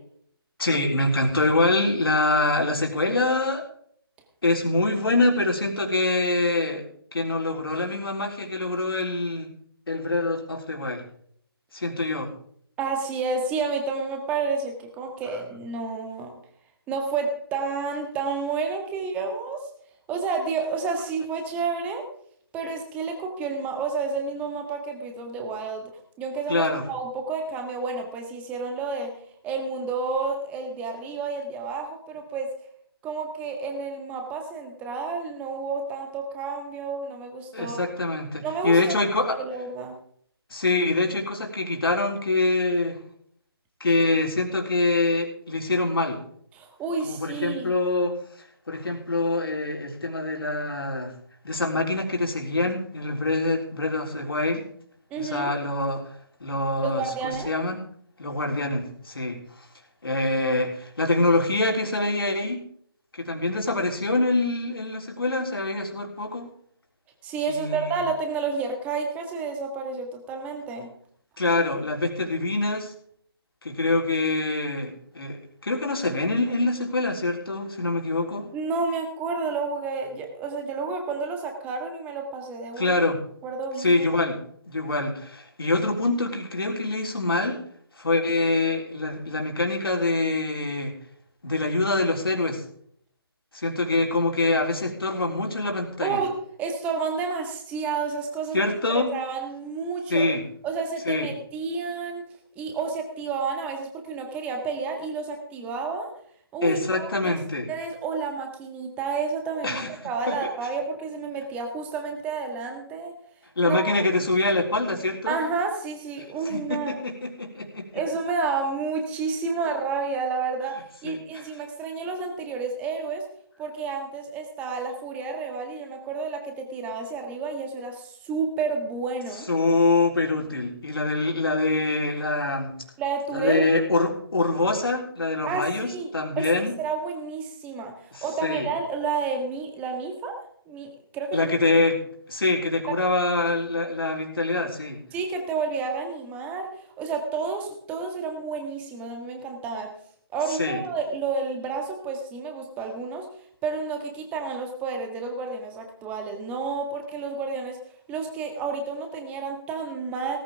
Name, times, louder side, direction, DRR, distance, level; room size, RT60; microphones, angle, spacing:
voice 1, 0.6-3.6 4.4-6.9 7.1-9.5 9.9-11.0 11.7-12.3 26.5-26.9 37.5-39.4 40.5-43.0 43.8-46.2 47.0-48.1 48.7-51.1 51.4-54.6 55.2-56.1 56.4-57.8 58.2-59.4 60.0-62.6 63.2-66.5 67.5-68.0 71.4-72.9 73.6-78.5 82.8-83.2 83.8-84.4 84.7-87.6 88.0-90.9 91.4-92.6 93.5-96.2 98.5-99.1 100.1-100.4 101.1-101.3 106.6-107.7 109.6-109.9 110.3-110.5 113.6-115.4 116.5-117.9 121.0-121.5 129.5-132.7 133.3-136.8 138.1-138.7 141.3-142.0 142.3-145.0 150.6-150.8, left 2 dB, 65° left, 1 dB, 3.7 m, -25 dB
voice 2, 12.8-16.3 16.9-19.6 20.1-22.0 22.5-25.9 26.2-29.2 29.4-32.5 33.0-37.8 38.4-39.0 39.4-40.0 46.5-47.7 55.1-55.5 56.8-57.5 67.2-70.9 78.5-83.0 83.4-84.1 96.0-96.3 96.6-100.3 100.6-102.2 102.6-106.1 106.5-107.3 107.7-113.1 113.6-114.1 115.3-117.0 117.9-123.3 123.6-129.5 133.0-133.7 135.4-141.5 142.9-143.0 145.1-149.9 150.3-153.3 153.6-157.8 158.1-160.4, right 4 dB, 10° right, 4 dB, 1.8 m, -30 dB
18.0 x 14.0 x 3.6 m, 0.63 s
figure-of-eight pair, 150°, 13 cm